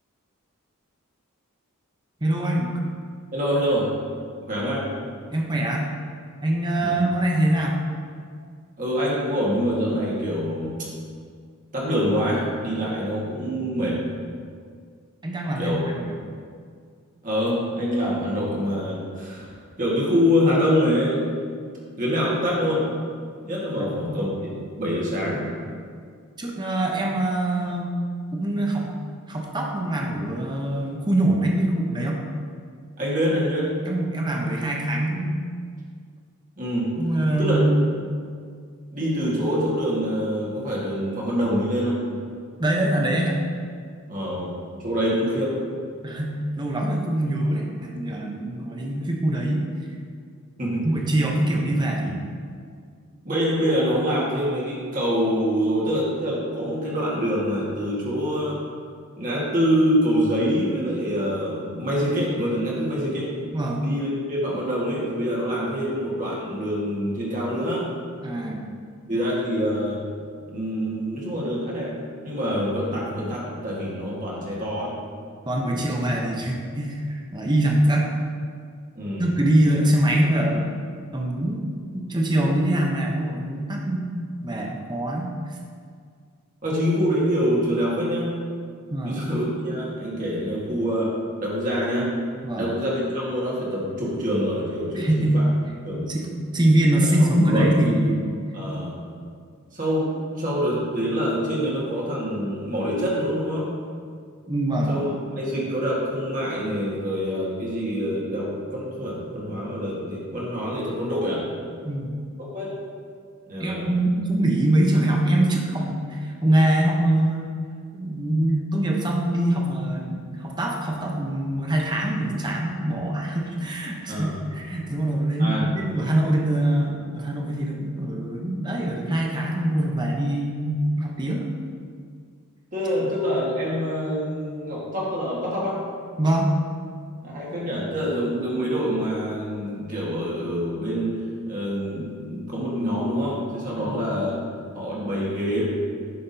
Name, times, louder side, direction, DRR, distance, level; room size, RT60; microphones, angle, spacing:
voice 1, 2.2-2.7 5.3-5.9 6.4-7.8 15.2-16.1 23.7-24.0 26.4-27.9 28.3-28.9 29.3-32.2 33.9-35.4 37.0-38.0 42.6-43.4 46.0-49.7 50.7-52.2 63.5-63.8 68.2-68.6 75.5-78.1 79.2-80.7 81.1-81.6 81.9-85.6 88.9-89.3 92.4-92.7 94.9-95.4 96.1-98.6 104.5-105.0 111.8-112.1 113.6-117.5 117.9-131.5 133.0-133.1 136.2-136.5 143.8-144.0, right 1 dB, 20° right, 0 dB, 0.7 m, -23 dB
voice 2, 3.3-4.0 4.4-4.9 6.8-7.0 8.8-10.8 11.7-14.1 15.5-15.9 17.2-21.2 22.0-23.0 23.4-25.6 33.0-33.7 36.5-37.1 37.4-37.8 38.9-42.1 44.1-44.5 44.8-45.6 50.6-50.9 53.2-58.6 59.2-63.3 63.8-67.9 69.1-70.0 70.5-71.9 72.2-75.0 75.7-75.9 78.9-79.4 86.6-88.3 89.0-91.1 91.4-92.2 92.5-95.5 95.8-96.1 97.0-97.1 97.4-97.9 98.5-99.0 99.7-100.1 100.3-103.7 104.9-105.1 105.4-111.4 112.4-112.8 113.5-113.9 124.1-124.4 125.4-125.7 132.7-135.8 137.2-144.4 144.7-145.6, equal, 35° right, -5 dB, 1.6 m, -25 dB
9.5 x 5.9 x 2.7 m, 2.1 s
head